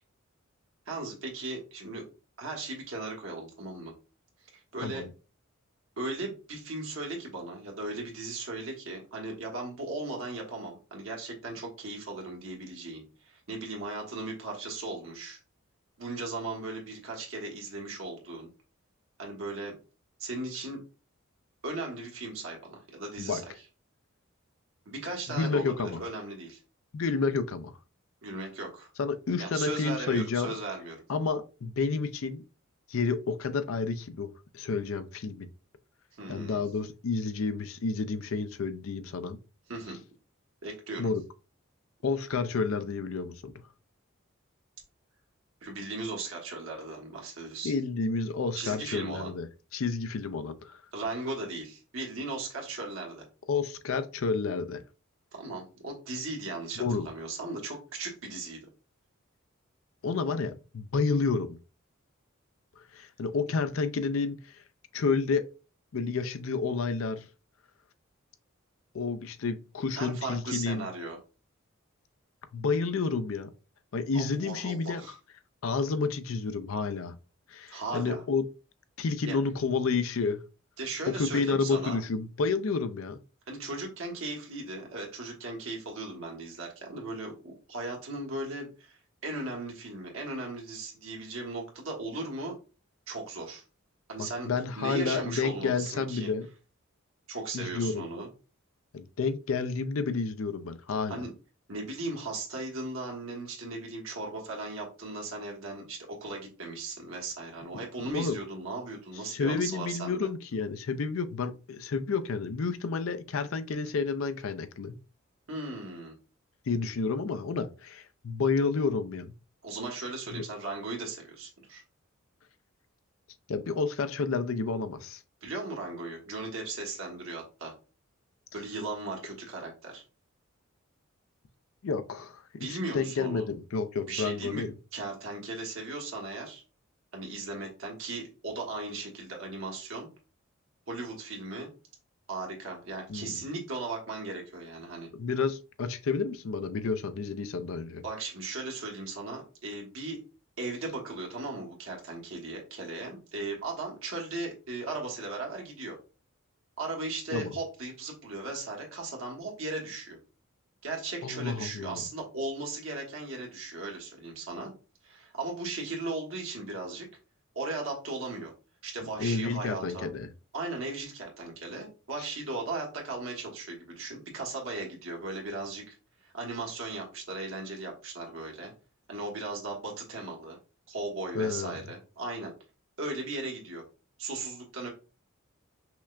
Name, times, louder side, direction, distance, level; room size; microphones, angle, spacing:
voice 1, 0.9-2.0 2.4-3.9 4.5-5.0 6.0-15.4 16.0-18.5 19.2-19.7 20.2-20.8 21.6-23.4 24.9-26.6 28.2-28.9 29.4-31.0 36.2-36.6 39.7-40.0 40.6-41.1 45.6-47.7 48.5-49.3 50.9-53.2 55.3-58.7 69.9-71.2 74.1-75.1 77.7-78.2 79.3-79.4 80.8-82.0 83.5-89.0 89.2-92.5 93.1-93.6 94.1-94.5 94.8-96.3 97.3-98.3 101.1-101.3 101.7-110.3 115.5-116.1 119.6-121.8 125.4-127.7 128.5-130.0 132.6-133.4 134.1-134.6 134.9-136.6 137.1-140.1 140.9-141.7 142.3-145.1 148.0-150.2 150.6-156.0 156.8-160.2 160.8-164.7 165.0-167.1 167.5-168.5 168.8-170.1 170.5-175.9 176.3-178.7 179.1-180.6 180.9-182.5 183.0-183.8 184.2-184.9, right 2 dB, 75° right, 1.2 m, -37 dB
voice 2, 25.3-26.0 26.9-27.7 29.0-30.5 31.1-32.4 32.9-35.5 36.3-39.4 41.0-41.2 42.0-43.5 47.6-49.5 49.7-50.8 53.5-54.8 56.8-57.1 60.0-61.6 62.8-64.6 64.9-65.5 65.9-67.2 68.9-70.9 72.5-73.5 73.9-75.0 75.6-77.2 77.5-78.5 79.0-80.4 81.1-83.2 94.2-96.5 97.5-98.1 98.9-101.2 108.0-108.4 109.3-115.0 116.7-119.3 120.3-120.4 123.5-125.2 131.8-134.7 143.1-143.4 145.2-148.0 157.3-157.6 161.2-162.0 169.2-170.3 181.3-181.8, left 4 dB, 75° left, 0.4 m, -30 dB
5.8 x 2.2 x 2.4 m
head